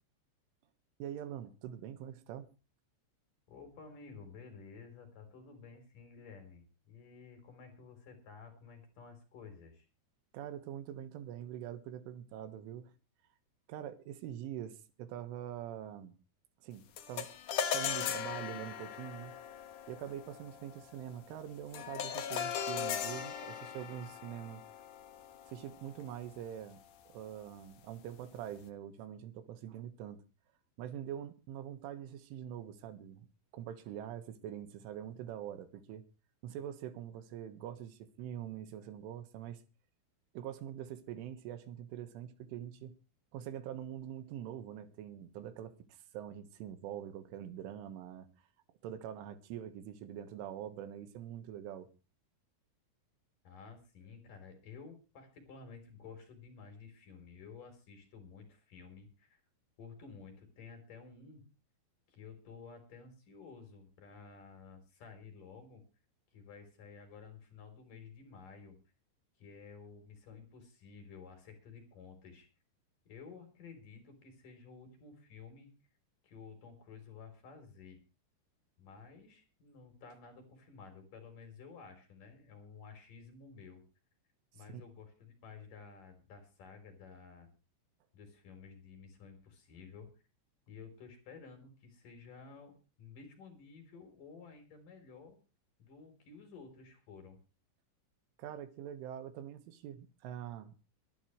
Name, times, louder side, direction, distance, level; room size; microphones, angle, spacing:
voice 1, 1.0-2.5 10.3-12.9 13.7-16.1 16.6-17.3 17.6-19.3 19.9-24.6 25.5-26.8 27.1-30.2 30.8-33.3 33.5-36.1 36.4-39.6 40.4-43.0 43.3-48.3 48.8-51.9 98.4-100.8, right 10 dB, 80° right, 3.8 m, -44 dB
voice 2, 3.5-9.9 53.4-59.4 59.8-61.5 62.1-65.8 66.3-68.8 69.4-72.5 73.0-75.7 76.2-78.0 78.8-83.8 84.5-87.5 88.1-90.1 90.7-95.4 95.8-97.4, left 5 dB, 45° left, 5.0 m, -53 dB
sound 1, 17.0-26.5, left 8 dB, 90° left, 1.7 m, -39 dB
23.0 x 12.0 x 3.2 m
omnidirectional pair, 5.8 m